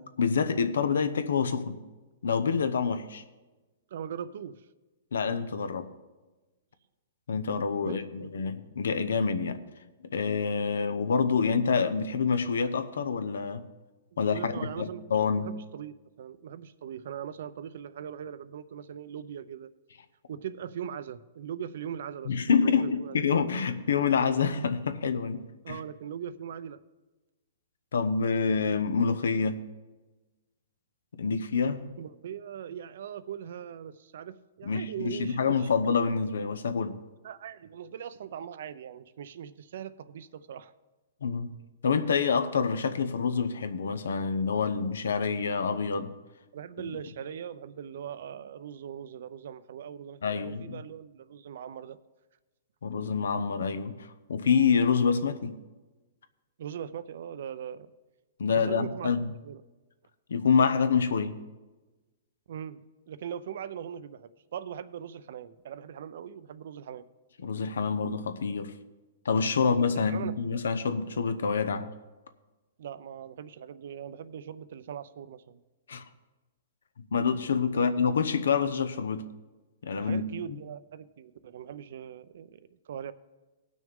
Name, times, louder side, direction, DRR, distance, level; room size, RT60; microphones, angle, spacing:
voice 1, 0.2-1.8 2.2-3.2 5.1-5.9 7.3-9.6 10.1-13.6 14.2-15.5 22.2-25.8 27.9-29.6 31.2-31.9 34.6-37.0 41.2-41.5 41.8-46.1 50.2-50.8 52.8-53.9 54.3-55.6 58.4-59.3 60.3-61.4 67.4-68.7 69.2-71.9 75.9-76.0 77.0-79.3 79.8-80.6, left 5 dB, 90° left, 11 dB, 0.8 m, -27 dB
voice 2, 3.9-4.7 7.8-8.4 14.1-15.2 15.4-19.7 20.3-23.2 25.6-26.8 32.0-35.7 37.2-40.7 46.5-52.0 56.6-57.9 58.5-59.1 59.4-59.6 62.5-67.0 69.9-70.3 72.8-75.6 77.7-77.8 80.0-83.1, right 8 dB, 65° right, 15 dB, 0.5 m, -40 dB
18.0 x 6.2 x 3.6 m, 1.2 s
hypercardioid pair, 155°, 0 cm